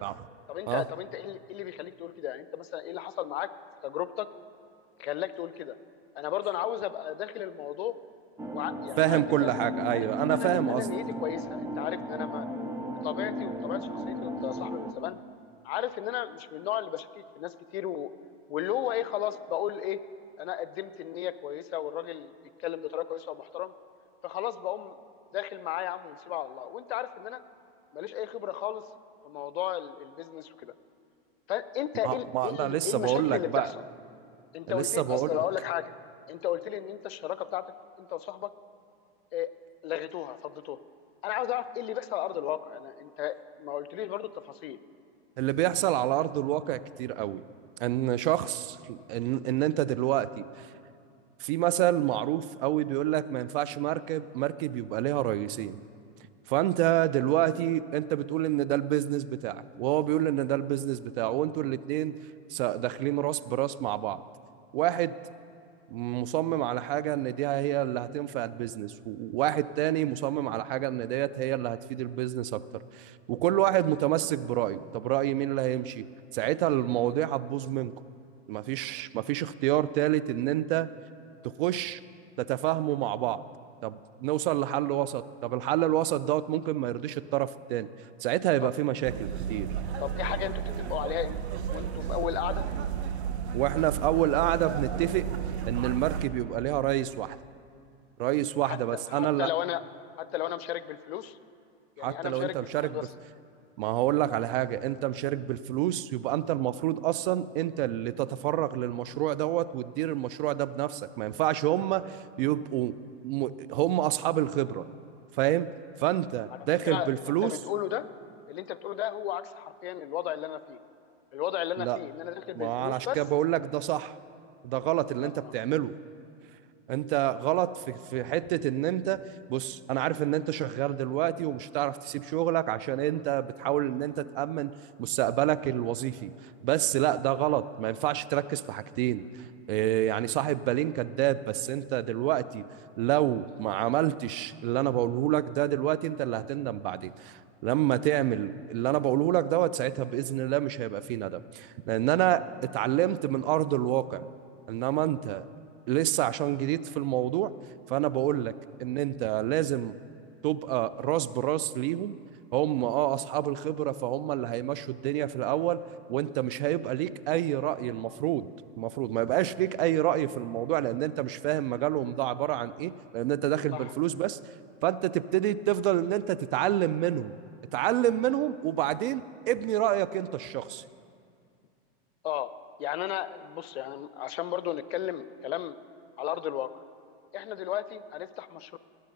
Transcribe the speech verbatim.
نعم. طب انت أه؟ طب انت ايه اللي بيخليك تقول كده؟ يعني انت مثلا ايه اللي حصل معاك في تجربتك خلاك تقول كده؟ انا برضه انا عاوز ابقى داخل الموضوع يعني فاهم كل حاجه. ايوه انا فاهم اصلا. نيتي كويسه، انت عارف ان انا ما بطبيعتي وبطبيعه شخصيتي وانت صاحبي من زمان عارف ان انا مش من النوع اللي بشكك في ناس كتير و... واللي هو ايه خلاص بقول ايه انا قدمت النيه كويسه والراجل بيتكلم بطريقه كويسه ومحترم فخلاص بقوم داخل معاه يا عم ونسيبها على الله. وانت عارف ان انا ماليش اي خبره خالص في موضوع البيزنس وكده. فانت ايه ما انا لسه بقول لك بقى انت لسه بقول اقول لك حاجه. انت قلت لي ان انت الشراكه بتاعتك انت وصاحبك إيه لغيتوها فضيتوها. انا عاوز اعرف ايه اللي بيحصل على ارض الواقع. انا انت ما قلتليش برضو التفاصيل. اللي بيحصل على ارض الواقع كتير قوي ان شخص ان, إن انت دلوقتي في مثل معروف قوي بيقول لك ما ينفعش مركب مركب يبقى ليها رئيسين. فانت دلوقتي انت بتقول ان ده البيزنس بتاعك وهو بيقول ان ده البيزنس بتاعه وانتوا الاثنين داخلين راس براس مع بعض. واحد مصمم على حاجه ان دي هي اللي هتنفع البيزنس وواحد تاني مصمم على حاجه ان ديت هي اللي هتفيد البيزنس اكتر وكل واحد متمسك برايه. طب راي مين اللي هيمشي؟ ساعتها المواضيع هتبوظ منكم. مفيش مفيش اختيار ثالث ان انت تخش تتفاهموا مع بعض. طب نوصل لحل وسط. طب الحل الوسط دوت ممكن ما يرضيش الطرف الثاني، ساعتها هيبقى في مشاكل كتير. طب دي حاجه انتوا بتتفقوا عليها وانتوا في اول قعده؟ واحنا في اول قعده بنتفق ان المركب يبقى ليها رئيس واحد رئيس واحده بس. انا حتى لو انا حتى لو انا مشارك بالفلوس يعني حتى أنا لو انت مشارك بس. ما هقول لك على حاجه، انت مشارك بالفلوس يبقى انت المفروض اصلا انت اللي تتفرغ للمشروع دوت وتدير المشروع ده بنفسك. ما ينفعش هم يبقوا هم اصحاب الخبره، فاهم؟ فانت داخل بالفلوس. اللي بتقوله ده اللي انت بتقوله ده هو عكس حرفيا الوضع اللي انا فيه. الوضع اللي انا لا. فيه ان انا داخل بالفلوس. ما عشان كده بقول لك ده صح، ده غلط اللي انت بتعمله. انت غلط في في حته ان انت بص، انا عارف ان انت شغال دلوقتي ومش هتعرف تسيب شغلك عشان انت بتحاول ان انت تامن مستقبلك الوظيفي، بس لا ده غلط. ما ينفعش تركز في حاجتين. اه يعني صاحب بالين كداب. بس انت دلوقتي لو ما عملتش اللي انا بقوله لك ده دلوقتي انت اللي هتندم بعدين. لما تعمل اللي انا بقوله لك دوت ساعتها باذن الله مش هيبقى فيه ندم، لان انا اتعلمت من ارض الواقع. انما انت لسه عشان جديد في الموضوع، فانا بقول لك ان انت لازم تبقى راس براس ليهم. هم اه اصحاب الخبره فهم اللي هيمشوا الدنيا في الاول، وانت مش هيبقى ليك اي راي. المفروض المفروض ما يبقاش ليك اي راي في الموضوع، لان انت مش فاهم مجالهم ده عباره عن ايه، لان انت داخل بالفلوس بس. فانت تبتدي تفضل ان انت تتعلم منهم اتعلم منهم وبعدين ابني رايك انت الشخصي. اه يعني انا بص، يعني عشان برضو نتكلم كلام على ارض الواقع. احنا دلوقتي هنفتح مشروع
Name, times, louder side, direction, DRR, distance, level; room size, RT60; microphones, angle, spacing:
voice 1, 0.5-3.5 3.8-4.3 5.0-5.8 6.2-7.9 8.5-10.1 10.3-12.5 13.0-15.2 15.6-18.1 18.5-20.0 20.4-22.3 22.6-23.7 24.2-25.0 25.3-27.4 27.9-28.8 29.2-30.7 31.5-33.7 34.5-35.9 36.3-37.7 38.0-38.5 39.3-39.5 39.8-40.8 41.2-44.8 88.6-88.7 90.0-91.4 91.7-92.6 98.6-98.8 99.1-99.8 100.2-101.4 102.0-103.1 116.8-118.1 118.5-120.8 121.3-123.2 125.2-125.5 158.3-158.4 173.7-173.9 182.2-182.5 182.8-185.7 186.2-186.7 187.3-188.8, left 12 dB, 70° left, 16 dB, 0.6 m, -34 dB
sound 1, 8.4-14.9, equal, 10° right, 0.5 m, -35 dB
voice 2, 9.0-10.9 32.0-33.7 34.7-35.4 45.4-47.4 47.8-50.7 51.4-55.8 56.5-62.2 62.5-64.2 64.7-65.1 65.9-76.1 76.3-77.9 78.5-80.9 81.4-82.0 82.4-83.4 83.8-87.9 88.2-89.7 93.5-95.3 95.6-97.4 98.2-99.5 102.0-103.1 103.8-113.0 113.2-114.9 115.3-115.7 116.0-117.5 121.8-122.0 122.5-124.2 124.6-125.9 126.9-142.7 143.0-154.3 154.7-155.5 155.9-157.6 157.9-158.5 158.8-160.0 160.4-162.2 162.5-165.8 166.1-168.5 168.8-174.4 174.8-177.4 177.7-180.8, right 14 dB, 60° right, 17 dB, 0.4 m, -28 dB
sound 2, 89.0-96.3, right 8 dB, 85° right, 0.9 m, -33 dB
19.0 x 6.6 x 5.3 m, 2.4 s
hypercardioid pair, 125°, 32 cm